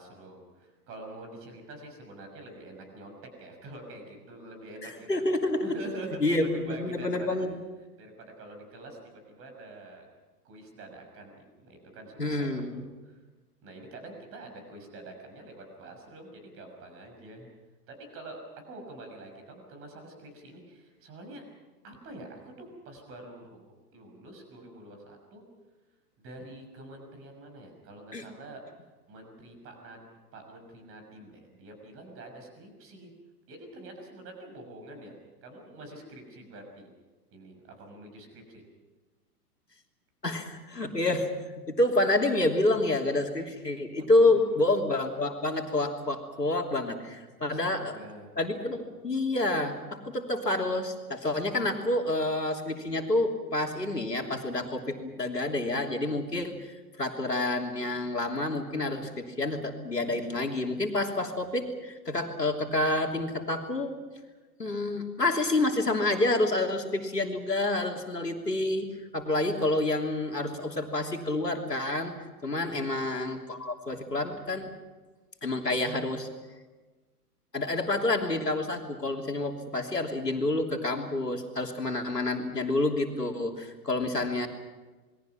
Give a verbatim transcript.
Seru. Kalau mau dicerita sih sebenarnya lebih enak nyontek ya, kalau kayak gitu lebih enak gitu. Iya, Berbagi bener banget. daripada daripada kalau di kelas tiba-tiba ada kuis dadakan gitu. Nah, itu kan suka seru. Hmm. Nah, ini kadang kita ada kuis dadakannya lewat classroom, jadi gampang aja. Tapi kalau aku mau kembali lagi Tom, ke masalah skripsi ini, soalnya apa ya? Aku tuh pas baru lulus dua ribu dua puluh satu dari kementerian mana ya? Kalau nggak salah Menteri Pak Nad, Pak Menteri Nadiem ya. Dia bilang nggak ada skripsi. Jadi ternyata sebenarnya bohongan ya. Kamu masih skripsi berarti ini apa menuju skripsi? Iya, itu Pak Nadiem ya bilang ya gak ada skripsi. Itu bohong bang, hoak banget, hoak, hoak, hoak banget. Pada Astaga. tadi tuh iya, aku tetap harus. Soalnya kan aku eh, skripsinya tuh pas ini ya, pas udah COVID udah gak ada ya. Jadi mungkin peraturan yang lama mungkin harus skripsian tetap diadain lagi. Mungkin pas pas COVID kakak eh, kakak tingkat aku Hmm, masih sih masih sama aja harus harus skripsian juga harus meneliti apalagi kalau yang harus observasi keluar kan cuman emang kalau observasi keluar kan emang kayak harus ada ada peraturan di kampus aku kalau misalnya mau observasi harus izin dulu ke kampus harus kemana-mananya dulu gitu kalau misalnya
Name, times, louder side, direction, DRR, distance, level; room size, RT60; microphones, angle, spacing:
voice 1, 0.0-5.3 5.6-7.4 8.0-10.1 10.4-13.2 13.6-17.5 17.9-18.4 18.7-21.4 21.8-25.4 26.2-30.0 30.3-33.1 33.5-36.9 37.3-38.6 40.8-41.0 44.0-44.6 47.4-48.3 72.7-72.9, right 1 dB, 30° right, 4 dB, 6.4 m, -46 dB
voice 2, 4.8-5.7 6.2-7.5 12.2-12.8 28.1-28.2 40.2-41.3 41.7-48.0 48.4-63.9 64.6-68.9 69.1-72.1 72.4-74.7 75.4-76.3 77.5-84.5, left 2 dB, 85° left, 3 dB, 3.2 m, -28 dB
28.0 x 22.0 x 6.0 m, 1.3 s
figure-of-eight pair, 105°, 47 cm